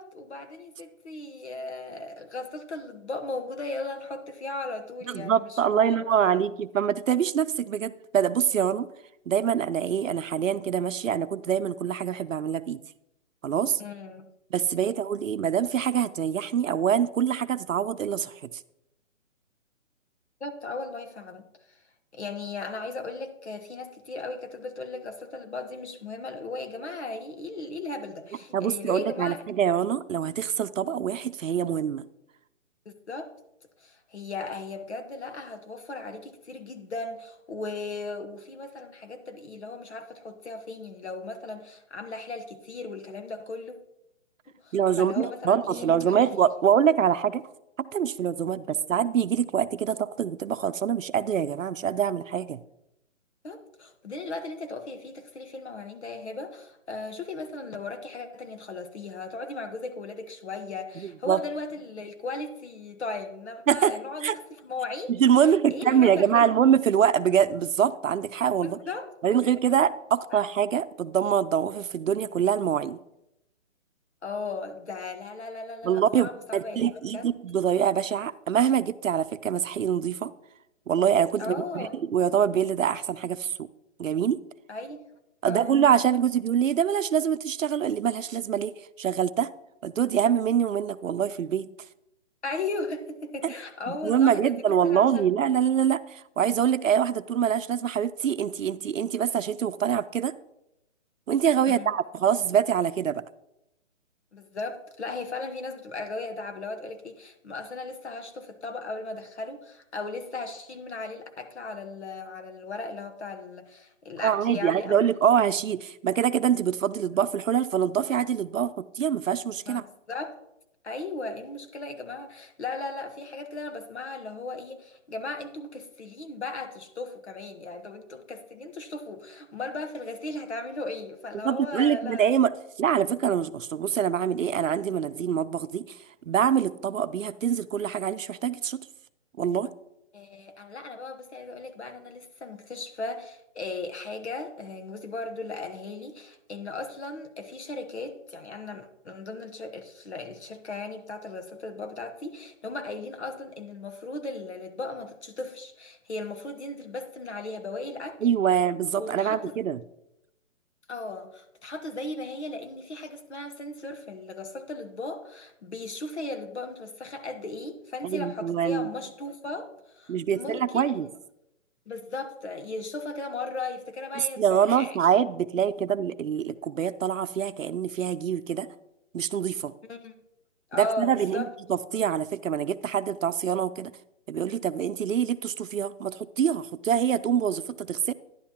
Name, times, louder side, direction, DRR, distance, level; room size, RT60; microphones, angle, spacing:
voice 1, 0.0-6.4 13.8-14.3 14.8-15.1 20.4-21.4 22.1-29.4 32.8-33.3 33.8-43.8 44.6-46.3 53.4-64.4 64.6-65.1 65.7-66.5 68.6-69.1 69.4-69.8 70.3-70.4 74.2-76.8 77.1-77.3 81.4-81.9 84.7-85.0 85.4-85.7 92.4-95.3 101.6-101.9 104.3-115.1 119.7-119.8 120.1-120.3 120.8-132.4 140.1-158.2 159.0-159.6 160.9-171.1 171.9-175.0 179.9-180.1 180.7-181.5, left 3 dB, 60° left, 8 dB, 1.3 m, -37 dB
voice 2, 5.1-8.9 9.3-12.8 13.4-13.8 14.5-18.4 28.5-32.1 44.7-47.4 47.9-52.6 61.0-61.4 63.7-64.4 65.1-68.8 69.2-73.0 75.8-80.3 80.9-83.7 84.0-84.4 85.4-88.7 89.0-89.5 89.8-91.7 93.4-93.5 93.9-100.3 101.3-103.2 114.2-119.9 131.4-132.5 132.8-136.0 136.3-138.8 139.4-139.7 158.2-159.8 168.0-168.9 170.1-171.1 174.2-178.7 179.1-179.7 180.8-183.9 184.3-188.1, right 8 dB, 80° right, 14 dB, 0.6 m, -25 dB
11.0 x 10.5 x 2.9 m, 0.85 s
hypercardioid pair, 180°, 38 cm